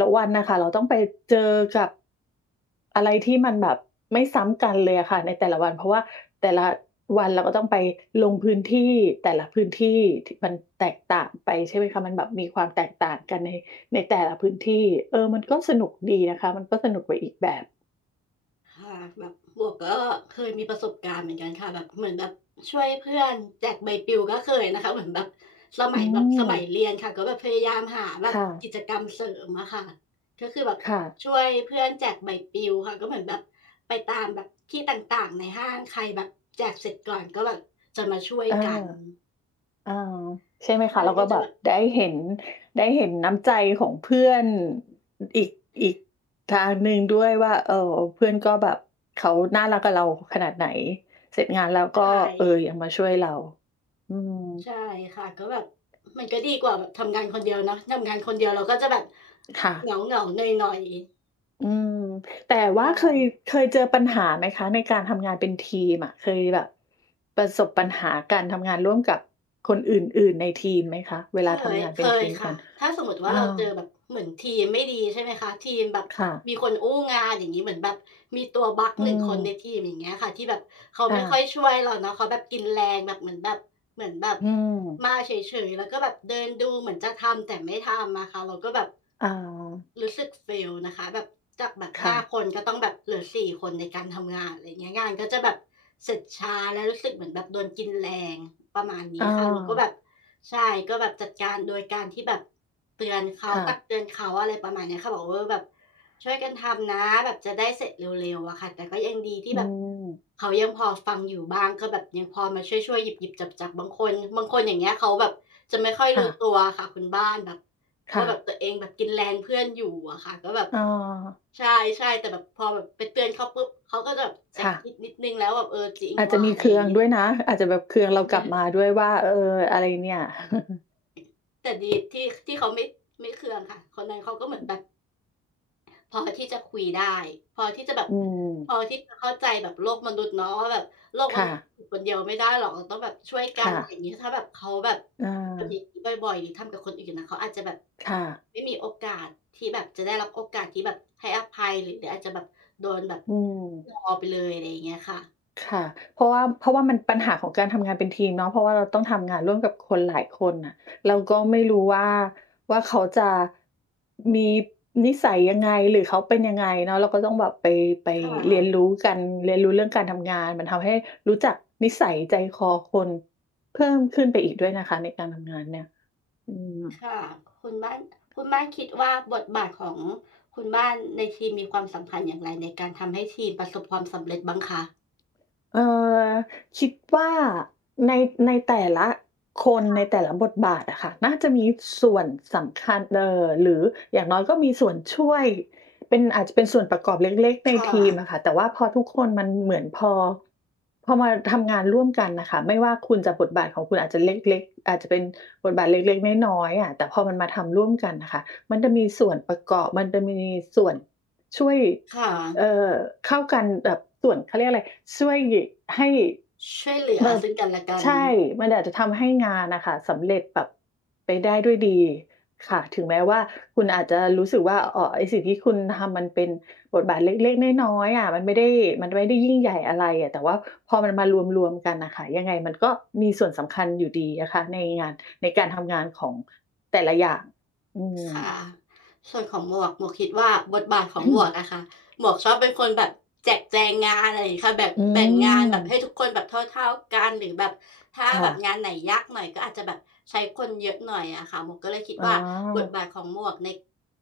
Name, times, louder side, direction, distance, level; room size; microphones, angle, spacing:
voice 1, 0.0-1.9 2.9-3.8 4.1-6.8 7.1-17.6 25.9-26.6 28.3-28.6 30.8-31.1 38.5-39.0 39.9-44.8 45.2-45.5 45.8-45.9 46.5-48.8 49.2-51.0 51.3-53.5 54.1-54.6 59.5-59.8 61.6-66.7 67.4-69.2 69.6-72.5 73.3-73.7 76.2-76.4 79.0-79.5 81.1-81.3 84.4-85.0 89.2-89.8 91.9-92.2 99.2-99.8 103.5-103.7 109.5-110.2 116.2-116.3 118.1-118.3 120.7-121.3 124.6-124.8 126.2-130.8 138.1-138.7 141.3-141.6 143.6-143.8 145.2-145.8 148.0-148.4 153.3-153.8 155.6-162.3 162.7-163.5 164.2-164.6 164.9-173.2 173.7-175.9 176.5-176.9 185.7-187.6 188.0-189.2 189.6-195.6 196.1-200.4 201.1-209.4 209.7-211.0 211.5-212.0 212.5-214.0 214.2-216.4 217.2-217.4 218.0-220.7 221.3-222.2 222.6-236.4 236.9-237.4 237.9-238.5 241.2-241.4 245.0-245.9 248.3-248.5 252.2-252.9, left 3 dB, 10° left, 0.5 m, -22 dB
voice 2, 18.7-19.3 19.6-22.3 22.6-28.4 28.7-29.9 30.4-30.8 31.2-33.4 33.9-34.4 34.7-36.3 36.6-37.6 37.9-39.1 40.9-41.5 51.9-52.5 54.7-55.6 56.1-59.3 59.8-61.1 62.8-63.3 71.5-73.8 74.1-76.0 76.4-83.6 84.0-84.4 85.0-88.9 90.0-91.2 91.6-95.5 96.0-99.9 100.4-102.4 103.0-103.6 103.9-105.6 106.2-109.6 110.4-115.3 115.7-117.5 118.1-120.7 121.5-124.3 124.6-126.9 128.2-128.5 131.6-132.9 133.2-134.8 136.1-138.1 138.7-140.8 141.1-141.5 141.9-145.0 145.7-147.7 148.5-149.3 149.6-150.9 151.2-152.4 152.8-153.2 153.9-155.3 168.2-168.7 177.0-177.4 177.6-178.0 178.4-180.2 180.6-184.9 189.9-190.0 197.7-198.2 212.1-212.6 216.6-218.3 238.2-243.1 243.4-249.9 250.3-253.8, left 4 dB, 65° left, 2.2 m, -27 dB
5.6 x 2.6 x 3.2 m
supercardioid pair, 50°, 32 cm